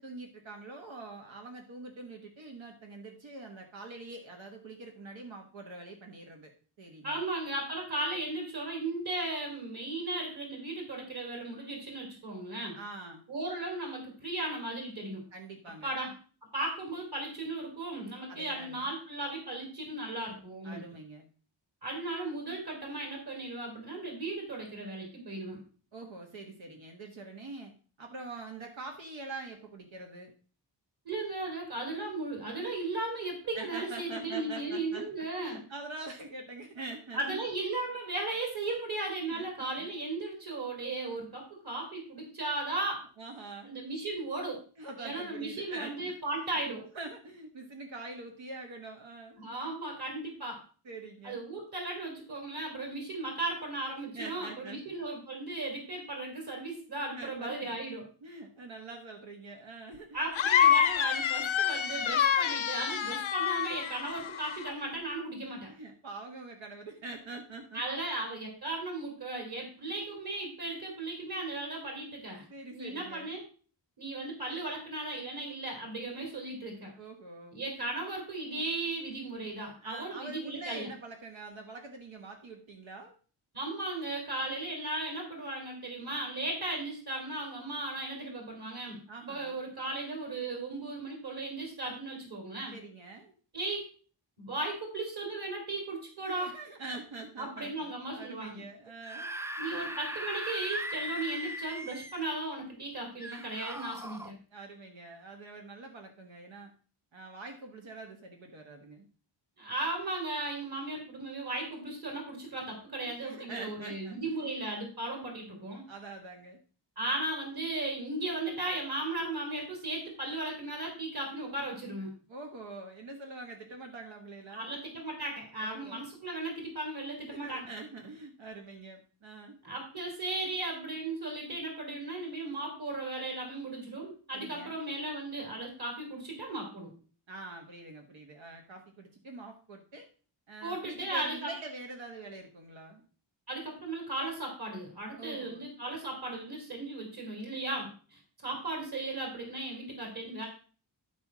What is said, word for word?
தூங்கிட்டு இருக்காங்களோ, அவங்க தூங்கட்டும்னு விட்டுட்டு, இன்னொருத்தங்க எந்திரிச்சு அந்த காலையிலேயே, அதாவது குளிக்கிறதுக்கு முன்னாடி மாப் போடுற வேலைய பண்ணிறது. சரிங்க. ஆமாங்க. அப்பலாம் காலைல எந்திரிச்சோன, இந்த மெயினா இருக்கிற இந்த வீடு துடைக்கிற வேலை முடிஞ்சிருச்சுன்னு வச்சுக்கோங்களேன், ஆ. ஓரளவு நமக்கு ஃப்ரீயான மாதிரி தெரியும். கண்டிப்பாங்க. அப்பாடா! பார்க்கும்போது பளிச்சுன்னு இருக்கும். நமக்கு அந்த அதேதாங்க. நாள் ஃபுல்லாவே பளிச்சுன்னு நல்லாருக்கும். அருமைங்க. அதனால முதல் கட்டமா என்ன பண்ணிருவேன் அப்டின்னா, இந்த வீடு துடைக்கிற வேலைக்கு போயிருவேன். ஓஹோ! சரி, சரிங்க. எந்திரிச்ச உடனே, அப்புறம் இந்த காஃபி எல்லாம் எப்ப குடிக்கிறது? இல்லங்க. அத அதெல்லாம் மு அதெல்லாம் இல்லாம எப்படிங்க வேலை செய்றது? நீங்க என்னங்க? அதனால தான் கேட்டேங்க. அதெல்லாம் இல்லாம வேலையே செய்ய முடியாது என்னால. காலையில எந்திரிச்சோனே ஒரு கப்பு காஃபி குடிச்சா தான், ஆஹா. அந்த மிஷின் ஓடும். அதாங்க இல்லன்னா அந்த புரியுது. மிஷின் வந்து ஃபால்ட் ஆயிடும். மிஷினுக்கு ஆயில் ஊத்தியே ஆகணும். அ. ஆமா. கண்டிப்பா. சரிங்க. அது ஊத்தலன்னு வச்சுக்கோங்களேன், அப்புறம் மிஷின் மக்கார் பண்ண ஆரம்பிச்சுரும். அப்புறம் மிஷின் ஒர்க் வந்து ரிப்பேர் பண்றதுக்கு சர்வீஸ் தான் அனுப்புற மாதிரி ஆயிடும். நல்லா சொல்றீங்க. அ. அப்படிங்கிறனால அது ஃபர்ஸ்ட்டு வந்து பிரஷ் பண்ணிட்டு, அதுவும் பிரஷ் பண்ணாம என் கணவருக்கும் காஃபி தர மாட்டேன், நானும் குடிக்க மாட்டேன். பாவங்க உங்க கணவரு. அதெல்லாம் அவ எக்காரணம் முக்க என் பிள்ளைக்குமே இப்ப இருக்க பிள்ளைக்குமே அந்த வேல தான் பண்ணிட்டு இருக்கேன். சரி, "நீ என்ன சரிங்க. பண்ணு, நீ வந்து பல்லு வெளக்குனா தான், இல்லன்னா இல்ல." அப்படிங்கிற மாரி சொல்லிட்டு இருக்கேன். ஓஹோ! என் கணவருக்கும் இதே விதிமுறை தான். அ அவர் அவருக்குள்ள என்ன விதிவிலக்கல்ல. பழக்கங்க? அந்த பழக்கத்த நீங்க மாத்தி விட்டீங்களா? ஆமாங்க. காலையில எல்லாரும் என்ன பண்ணுவாங்கன்னு தெரியுமா? லேட்டா எந்திரிச்சுட்டாங்கன்னா, அவங்க அம்மா ஆனா என்ன தெரியுமா பண்ணுவாங்க? இப்ப ஆஹா. ஒரு காலையில ஒரு ஒன்பது மணி போல எந்திரிச்சுட்டாருன்னு வச்சுக்கோங்களேன், சரிங்க. "ஏய்! பாய் குப்ளிஸ் வந்து வேணா டீ குடிச்சுக்கோடா." அப்படின்னு அவங்க அம்மா சொல்லுவாங்க. அருமைங்க. அ. "நீ ஒரு பத்து மணிக்கு செல்லம் நீ எந்திரிச்சாலும் பிரஷ் பண்ணா தான் உனக்கு டீ, காஃபி இல்லன்னா கிடையாதுன்னு" நான் சொல்லிட்டேன். அருமைங்க. அது ஒரு நல்ல பழக்கங்க. ஏன்னா, அ வாய் கொப்பளிச்சாலும் அது சரிப்பட்டு வராதுங்க. ஆமாங்க. எங்க மாமியார் குடும்பமே வாய் கொப்பளிச்சுட்டோம்னா குடிச்சுக்கலாம், தப்பு கிடையாது அப்படிங்கிற ஒரு விதிமுறையில அது ஃபாலோ பண்ணிட்டுருக்கோம். அதான், அதாங்க. ஆனா வந்து, இங்க வந்துட்டா என் மாமனார், மாமியாருக்கும் சேர்த்து பல்லு வெளக்குனா தான் டீ, காஃபின்னு உட்கார வச்சுருவேன். ஓஹோ! என்ன சொல்லுவாங்க? திட்ட மாட்டாங்களா உங்களையெல்லாம்? அதெல்லாம் திட்ட மாட்டாங்க. அவங்க ஓஹோ! மனசுக்குள்ள வேணா திட்டிப்பாங்க, வெளில திட்ட மாட்டாங்க. அருமைங்க. ஆ. அப்ப சரி அப்படின்னு சொல்லிட்டு என்ன பண்ணிடுவேன்னா, இந்த மாரி மாப் போடுற வேலை எல்லாமே முடிஞ்சிடும். சரிங்க. அதுக்கப்புறம் மேல வந்து அதாவது காஃபி குடிச்சுட்டா மாப் போடுவோம். ஆ புரியுதுங்க, புரியுது. அ காஃபி குடிச்சிட்டு, மாப் போட்டு, அ போட்டுட்டு குளிச்சுட்டு வருவீங்களா? அதுக்கப் இல்ல வேற ஏதாவது வேலை இருக்குங்களா? அதுக்கப்புறமேல் கால சாப்பாடு. அடுத்தது ஓஹோ! வந்து கால சாப்பாடு வந்து செஞ்சு வச்சுடணும். இல்லையா, சாப்பாடு செய்யல அப்படின்னா என் வீட்டுக்கார்ட்டேருந்து வே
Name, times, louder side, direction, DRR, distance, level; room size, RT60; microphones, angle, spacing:
voice 1, 0.0-6.5 6.8-7.2 12.7-13.2 15.3-15.9 18.3-18.9 20.6-21.2 25.9-27.7 28.0-30.3 33.5-35.1 35.4-37.4 39.3-39.9 43.2-43.8 44.8-46.6 46.9-49.4 50.8-51.4 54.1-55.1 57.1-57.8 58.2-60.2 65.7-67.8 72.5-73.4 77.0-77.6 79.8-83.1 89.1-89.6 92.7-93.3 96.4-99.3 99.7-99.8 104.5-106.7 107.1-109.1 113.0-114.5 115.9-116.6 121.5-121.6 122.3-124.8 125.6-126.1 127.3-129.6 134.3-134.8 137.3-140.1 140.5-143.1 145.2-145.7, right 3 dB, 75° right, 3 dB, 1.6 m, -45 dB
voice 2, 7.0-12.8 13.3-15.2 15.8-16.1 16.5-20.8 21.8-25.6 31.1-35.6 37.1-43.0 43.6-44.6 45.0-46.8 49.4-50.6 51.2-58.1 60.1-65.7 67.7-72.5 72.7-73.5 74.0-76.9 77.5-80.9 83.5-92.7 93.5-93.9 94.4-96.5 97.4-98.6 99.6-104.4 109.6-115.8 117.0-122.1 124.5-127.7 129.6-136.9 140.6-141.5 143.5-150.5, right 2 dB, 50° right, 0 dB, 3.4 m, -36 dB
sound 1, 60.3-64.7, left 9 dB, 90° left, 0.9 m, -27 dB
Screaming / Screech, 98.9-102.3 103.2-104.3, equal, 5° right, 0.4 m, -38 dB
12.0 x 4.4 x 6.1 m, 0.40 s
wide cardioid pair, 110°, 46 cm